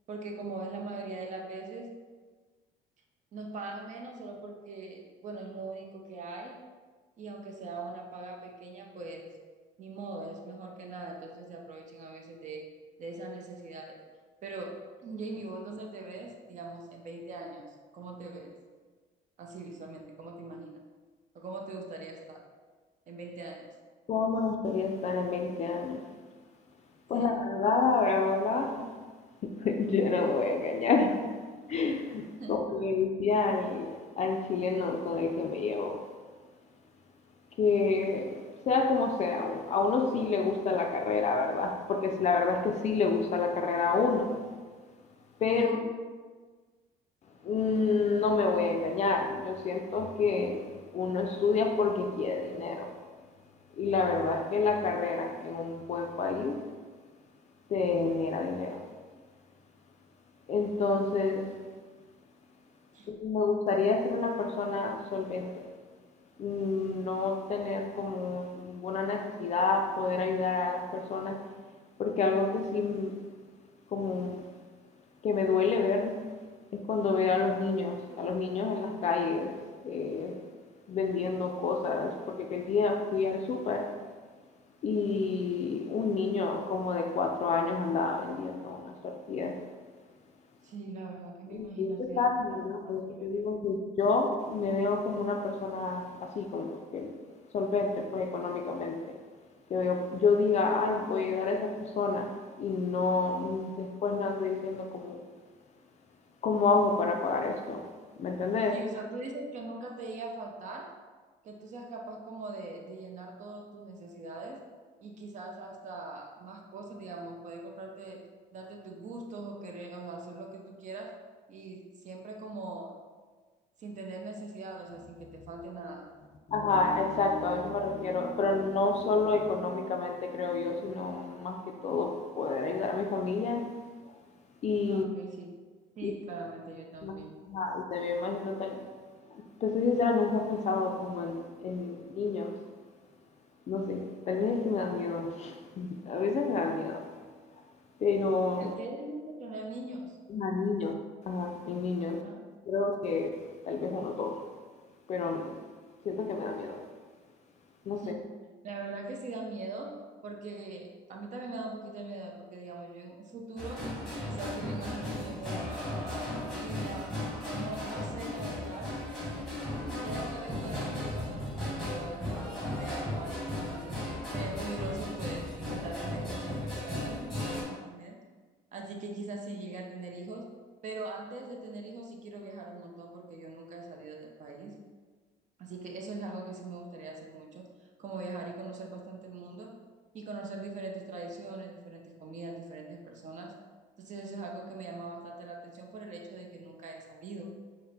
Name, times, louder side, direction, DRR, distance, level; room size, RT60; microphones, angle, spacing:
voice 1, 0.1-2.0 3.3-6.6 7.2-9.4 9.8-12.7 13.0-14.0 14.4-18.6 19.4-20.8 21.3-22.4 23.1-23.7 27.1-27.3 32.4-32.6 45.5-45.9 62.9-63.1 90.6-93.5 108.7-110.9 111.4-114.6 115.0-118.3 118.5-121.2 121.5-123.0 123.8-126.1 134.9-135.5 136.0-137.5 148.6-150.2 152.0-152.5 158.0-158.3 158.6-163.9 164.2-167.2 167.4-169.0 169.8-174.0 174.3-178.2 178.7-180.5 180.8-184.8 185.6-189.8 190.1-193.6 194.0-197.5, right 3 dB, 45° right, 2 dB, 0.6 m, -42 dB
voice 2, 24.1-26.1 27.1-28.9 29.4-31.3 31.7-36.0 37.6-44.4 45.4-45.8 47.4-52.9 53.8-56.6 57.7-58.8 60.5-61.6 63.1-65.7 66.4-71.4 72.0-73.2 73.9-74.5 75.2-76.2 76.7-79.6 79.8-80.3 80.9-83.9 84.8-89.5 91.5-97.2 97.5-99.0 99.7-102.3 102.6-105.2 106.4-107.8 108.2-108.8 126.5-133.7 134.6-135.1 136.0-136.1 137.0-137.1 137.5-138.8 139.3-142.5 143.7-147.1 148.0-148.7 150.3-150.9 151.3-152.2 152.7-154.4 155.1-155.6 156.0-156.8 157.9-158.2, left 4 dB, 40° left, 4 dB, 0.4 m, -29 dB
sound 1, 163.6-177.6, left 1 dB, ahead, 1.3 m, -36 dB
4.5 x 2.1 x 3.4 m, 1.4 s
cardioid pair, 110°, 17 cm